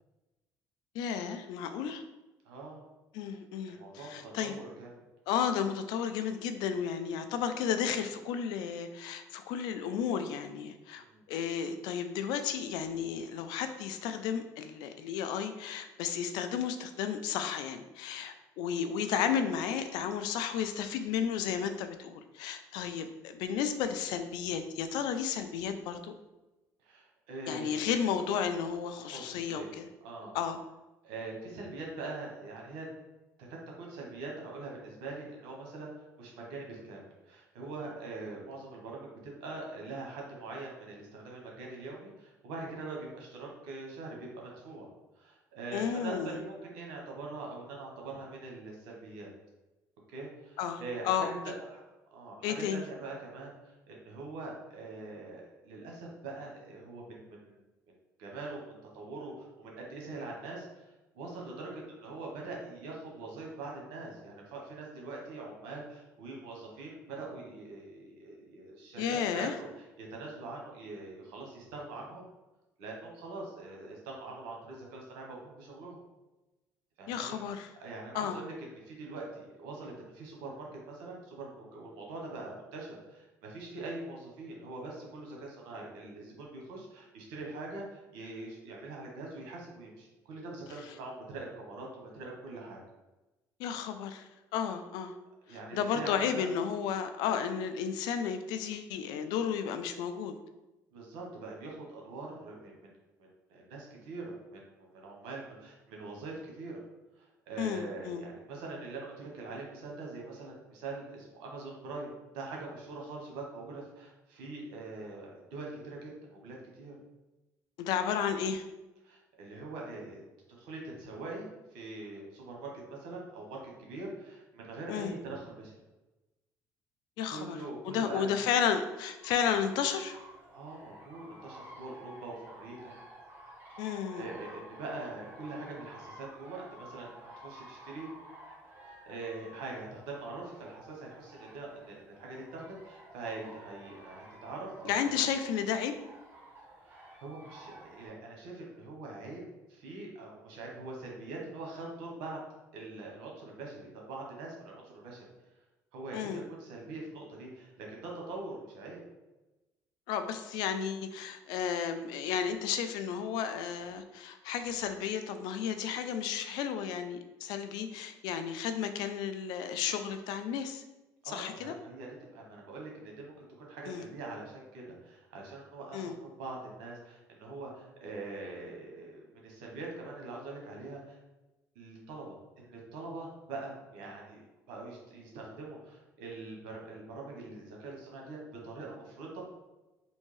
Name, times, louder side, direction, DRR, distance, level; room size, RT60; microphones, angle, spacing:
voice 1, 0.9-2.0 3.1-4.5 5.3-26.1 27.5-29.9 30.3-30.6 45.7-46.4 50.6-51.3 52.4-52.8 69.0-69.5 77.1-77.7 78.1-78.4 93.6-95.1 95.5-100.3 107.6-108.2 117.8-118.6 124.9-125.1 127.2-127.6 127.8-130.2 133.8-134.3 144.8-145.9 156.1-156.4 160.1-170.8 171.2-171.8 173.9-174.0 175.9-176.1, left 8 dB, 80° left, 8 dB, 0.3 m, -33 dB
voice 2, 2.4-2.8 3.7-4.9 11.0-11.2 26.8-27.7 28.9-29.7 30.0-30.4 31.0-32.9 33.4-44.9 45.2-49.3 50.1-51.8 52.1-57.6 58.2-72.3 72.8-76.0 77.0-77.4 77.8-92.8 95.5-96.5 100.9-102.9 103.5-104.7 104.9-106.8 107.2-117.0 119.0-120.2 120.6-125.8 127.3-128.3 130.5-132.9 133.8-138.1 138.8-145.0 146.8-149.4 149.7-152.4 152.7-155.2 155.9-159.0 171.2-176.1 176.4-181.2 181.7-184.4 184.7-189.4, right 3 dB, 85° right, -1 dB, 0.9 m, -43 dB
sound 1, 129.2-148.1, right 1 dB, 30° right, 1.3 m, -52 dB
3.4 x 2.6 x 3.1 m, 1.1 s
supercardioid pair, 80°, 7 cm